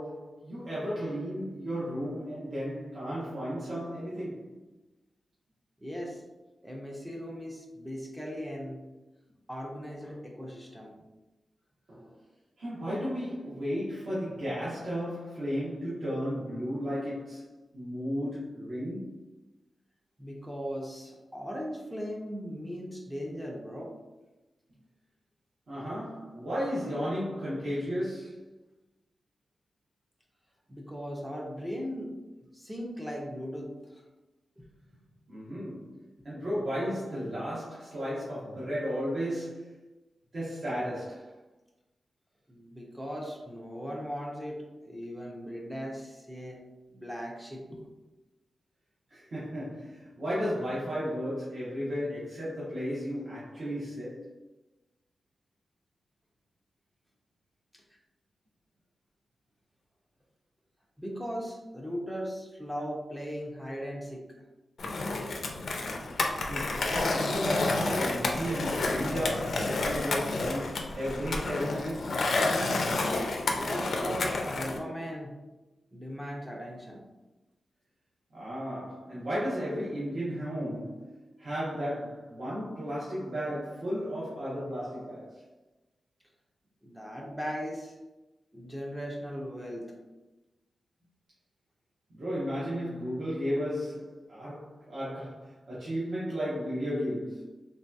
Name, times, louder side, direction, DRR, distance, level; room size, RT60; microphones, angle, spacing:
voice 1, 0.0-4.5 11.9-12.1 12.6-17.5 17.7-19.1 25.7-28.5 35.3-36.0 36.2-39.8 40.3-41.3 49.1-54.3 66.5-72.3 78.3-85.4 92.1-97.4, equal, 50° right, -9 dB, 0.8 m, -34 dB
voice 2, 5.8-6.2 6.6-8.8 9.5-10.9 20.2-23.9 30.7-32.2 32.5-34.0 34.6-34.7 42.5-46.6 46.9-47.8 61.0-64.2 73.5-75.4 75.9-77.0 86.8-88.0 88.5-89.9, equal, 10° right, -2 dB, 0.4 m, -38 dB
Skateboard, 64.8-74.8, left 2 dB, 60° left, 0.4 m, -30 dB
3.2 x 2.7 x 2.2 m, 1.1 s
wide cardioid pair, 170°, 0 cm